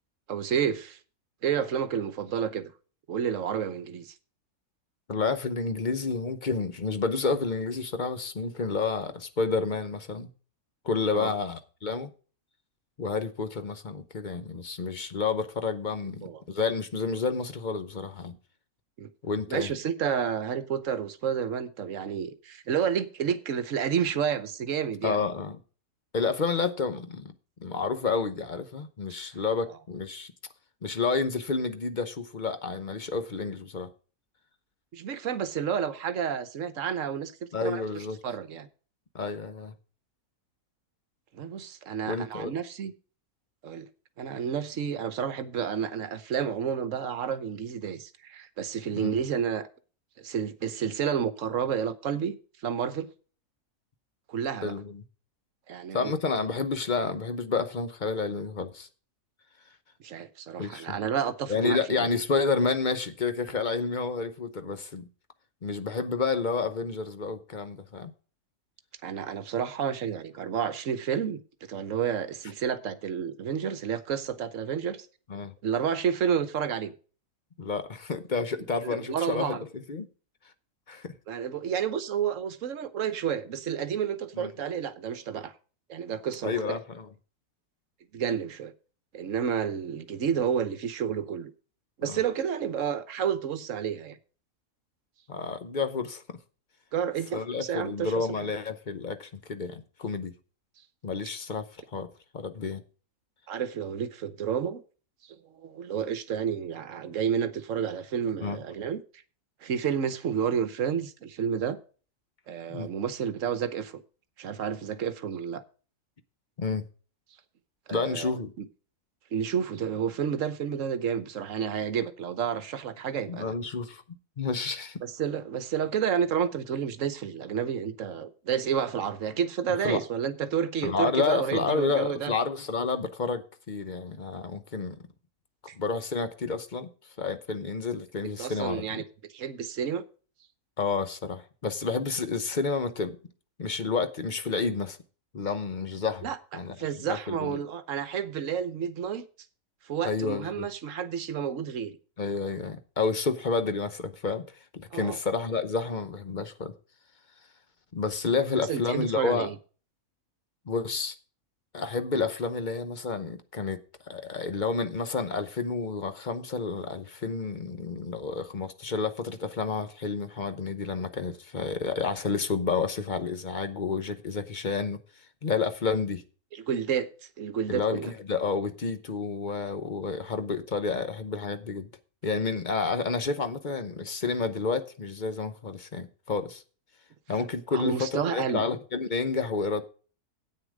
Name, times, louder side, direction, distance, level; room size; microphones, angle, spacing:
voice 1, 0.3-1.0 1.4-2.7 3.1-4.1 11.1-11.3 16.0-16.4 19.0-19.1 19.5-25.2 29.7-29.8 34.9-38.7 41.3-42.9 43.6-43.9 44.2-49.7 50.2-52.4 52.6-53.1 54.3-54.7 55.7-56.1 60.0-62.1 69.0-71.4 71.7-75.1 75.6-76.9 78.9-79.6 81.3-85.5 85.9-86.8 88.1-88.7 89.1-91.5 92.0-94.2 96.9-98.4 103.5-104.8 105.2-109.0 109.6-111.8 112.5-114.0 114.4-115.6 117.9-118.7 119.3-123.5 125.0-132.3 138.4-139.1 139.3-140.0 146.2-146.4 146.8-149.2 149.8-152.0 154.9-155.2 158.6-159.6 162.1-162.3 176.5-177.1 177.4-178.1 187.7-188.7, right 8 dB, 60° right, 1.2 m, -30 dB
voice 2, 5.1-10.3 10.8-12.1 13.0-18.4 19.2-19.7 25.0-25.6 26.1-27.3 27.6-30.3 30.8-33.9 37.5-38.2 39.1-39.7 42.1-42.5 49.0-49.2 54.6-55.0 55.9-58.9 60.6-61.0 61.5-65.1 65.6-68.1 75.3-75.5 77.6-80.1 80.9-81.1 84.4-84.5 86.4-87.1 92.1-92.2 95.3-96.4 97.3-100.3 101.0-101.7 101.9-102.1 102.3-102.8 108.4-108.6 112.7-112.9 116.6-116.8 117.9-118.5 123.3-124.0 124.4-125.0 129.7-130.0 130.8-135.0 135.8-136.9 137.2-139.0 140.8-143.2 143.6-145.0 145.3-146.3 146.5-146.8 147.1-147.6 150.0-150.7 152.2-154.4 154.7-156.7 157.9-159.5 160.7-161.1 161.7-163.8 164.1-175.0 175.4-176.2 177.7-181.9 182.2-186.6 187.3-189.8, left 4 dB, 40° left, 0.9 m, -30 dB
9.7 x 8.8 x 4.9 m
omnidirectional pair, 1.5 m